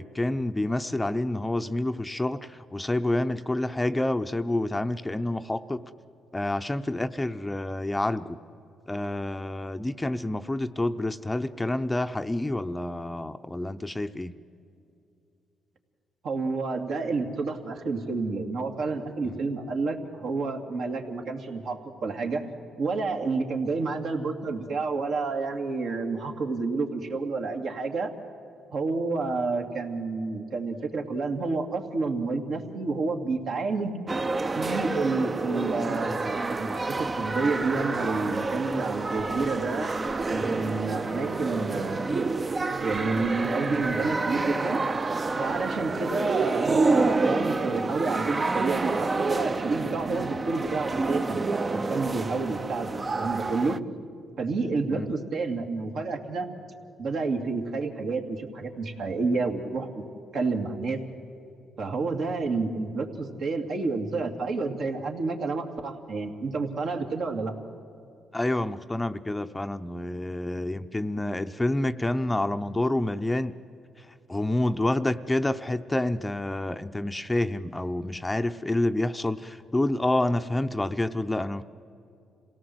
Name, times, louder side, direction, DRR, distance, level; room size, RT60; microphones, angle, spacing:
voice 1, 0.0-5.9 6.3-8.4 8.9-14.3 19.2-19.4 54.9-55.1 68.3-73.5 74.0-81.6, left 1 dB, 10° left, 10 dB, 0.6 m, -28 dB
voice 2, 16.2-22.4 22.8-28.1 28.7-34.0 34.6-39.9 40.3-42.4 42.8-44.8 45.4-51.4 51.7-53.8 54.4-56.5 57.0-60.0 60.3-61.0 61.8-67.5, right 3 dB, 65° right, 3 dB, 2.5 m, -29 dB
sound 1, 34.1-53.8, right 3 dB, 30° right, 0.7 m, -28 dB
27.0 x 17.5 x 7.9 m, 2.7 s
cardioid pair, 90°, 0 cm